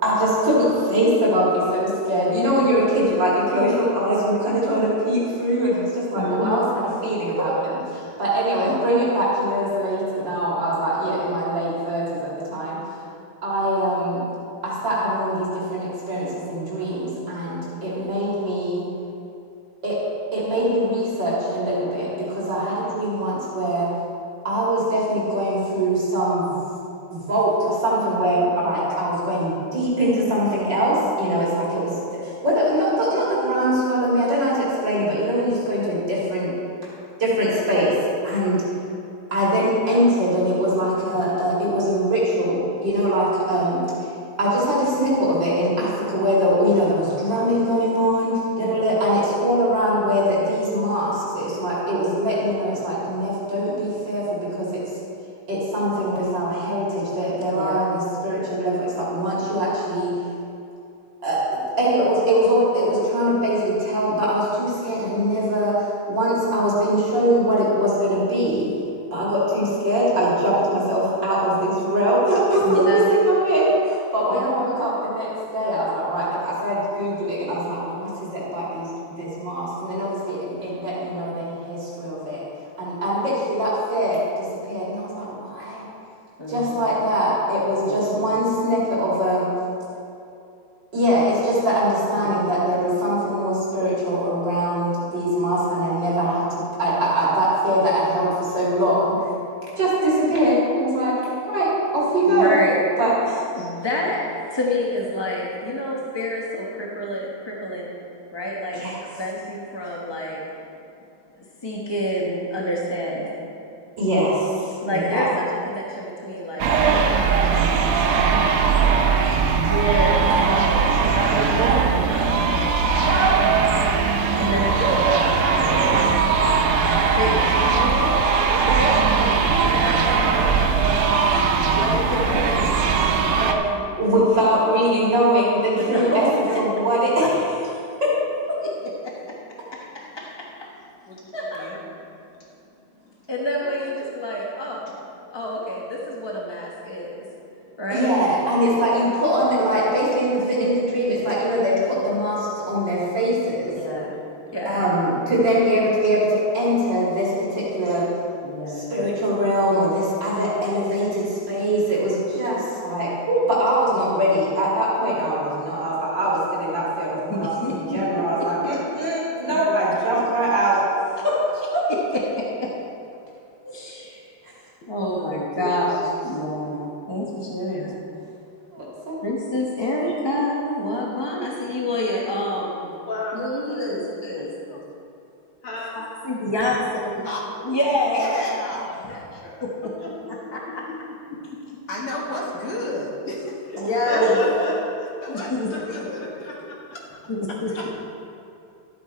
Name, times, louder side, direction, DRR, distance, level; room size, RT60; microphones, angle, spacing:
voice 1, 0.0-7.8 8.2-12.8 13.4-14.2 14.6-18.8 19.8-20.0 20.3-23.9 24.4-26.5 27.1-36.5 37.2-38.0 38.2-38.6 39.3-44.1 44.4-54.8 55.5-60.1 61.2-68.7 69.1-82.4 82.8-85.9 86.5-89.5 90.9-96.4 96.8-99.2 99.8-101.2 101.4-102.5 103.0-103.4 108.7-108.9 114.0-115.3 134.0-137.3 138.0-138.1 138.5-138.6 147.9-153.8 154.6-158.1 158.7-170.8 171.2-171.4 171.7-171.9 175.2-175.3 175.6-175.8 178.7-179.2 194.2-194.7, equal, 55° right, -7 dB, 3.0 m, -22 dB
voice 2, 6.1-6.7 7.4-7.7 35.0-35.1 48.6-48.9 57.5-57.7 72.6-73.1 74.3-74.8 86.4-86.7 87.9-88.0 88.3-88.4 92.2-92.3 102.3-102.8 103.5-108.0 108.3-110.4 111.6-113.4 114.8-117.9 119.5-122.9 124.3-126.1 127.2-131.2 131.7-132.7 133.4-133.9 135.7-136.6 137.4-137.5 139.0-139.3 140.2-140.5 141.3-141.7 143.3-144.8 145.3-147.2 147.8-148.2 150.4-150.5 153.7-154.2 154.5-154.9 158.4-159.1 167.3-168.2 172.1-172.7 173.6-174.2 174.9-178.0 179.2-182.9 183.3-184.5 185.9-186.8 187.2-187.3 187.6-188.4 189.0-189.2 189.6-189.9 190.3-190.8 193.8-194.4 195.3-195.7 197.3-197.9, left 1 dB, 25° left, -3 dB, 0.5 m, -27 dB
sound 1, 116.6-133.5, right 5 dB, 80° right, 1.7 m, -19 dB
voice 3, 122.7-123.1 134.1-134.3 144.9-145.0 168.7-168.8 169.4-169.7 183.0-184.1 185.6-186.0 189.1-189.6 190.0-190.1 191.3-191.4 194.1-194.7 195.3-196.5, left 2 dB, 70° left, -4 dB, 2.3 m, -34 dB
voice 4, 184.4-184.8 187.2-187.4 188.0-188.9 191.9-193.6 195.2-196.5 197.8-197.9, left 1 dB, 50° left, -3 dB, 2.3 m, -32 dB
13.0 x 8.8 x 4.3 m, 2.6 s
omnidirectional pair, 2.4 m